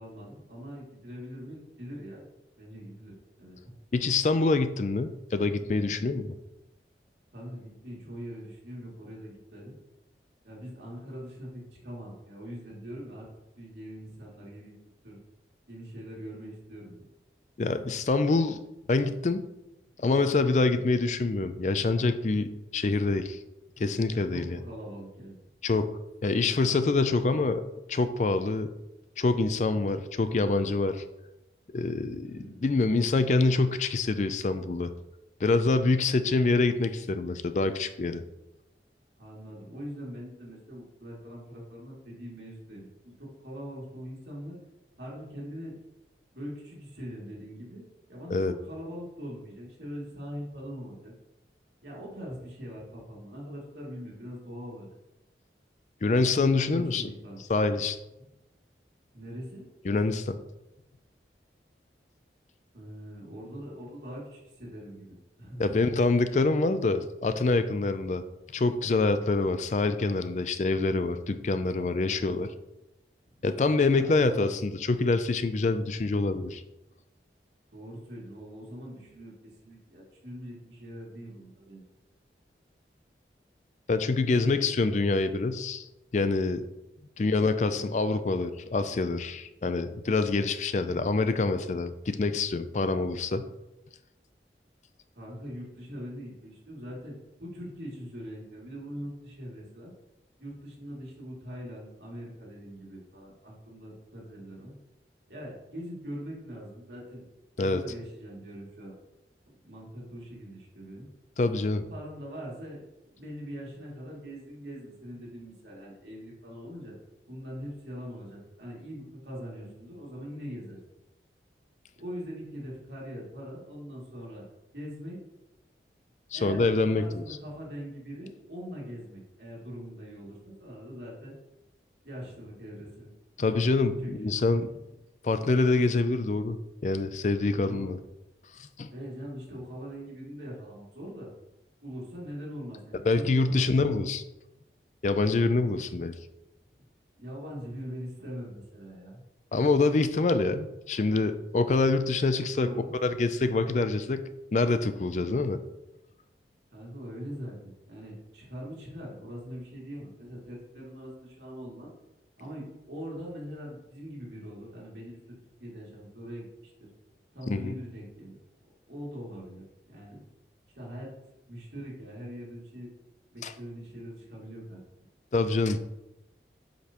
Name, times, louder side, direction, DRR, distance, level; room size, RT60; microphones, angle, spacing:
voice 1, 0.0-2.2 2.6-3.1 3.4-3.7 7.3-9.8 10.4-13.3 13.6-14.7 15.0-15.2 15.7-17.1 24.3-25.4 32.2-32.6 39.2-44.6 45.0-45.7 46.3-47.8 48.1-51.1 51.8-54.9 56.7-57.4 59.1-59.6 62.7-65.7 72.0-72.5 73.9-74.5 77.7-81.8 84.3-84.7 87.7-87.9 95.1-99.9 100.4-104.7 105.3-107.2 107.6-108.9 109.6-111.1 111.9-112.8 113.2-116.9 117.3-120.8 122.0-124.4 124.7-125.2 126.3-131.3 132.0-133.1 133.4-133.6 134.0-134.8 137.7-137.9 138.9-141.3 141.8-144.0 147.2-149.2 152.6-152.9 156.7-161.9 162.4-165.2 165.6-166.7 167.3-168.4 168.9-170.2 170.7-171.1 171.5-172.9 173.3-174.8, equal, 75° right, -4 dB, 2.5 m, -42 dB
voice 2, 3.9-6.3 17.6-18.6 18.9-19.4 20.0-23.4 23.8-24.6 25.6-25.9 26.2-27.6 27.9-28.7 29.2-31.0 31.7-34.9 35.4-38.2 48.3-48.5 56.0-57.1 57.5-58.0 59.8-60.4 65.6-68.2 68.5-72.5 73.4-76.6 83.9-85.9 86.1-86.6 87.2-93.4 107.6-107.8 111.4-111.9 126.3-127.2 133.4-134.7 135.2-136.6 136.8-138.0 138.6-138.9 143.0-144.2 145.0-146.2 149.5-152.7 153.0-154.2 154.5-155.6 167.5-167.7 173.4-173.5 175.3-175.8, left 3 dB, 40° left, 11 dB, 0.4 m, -26 dB
8.1 x 5.2 x 3.0 m, 0.94 s
head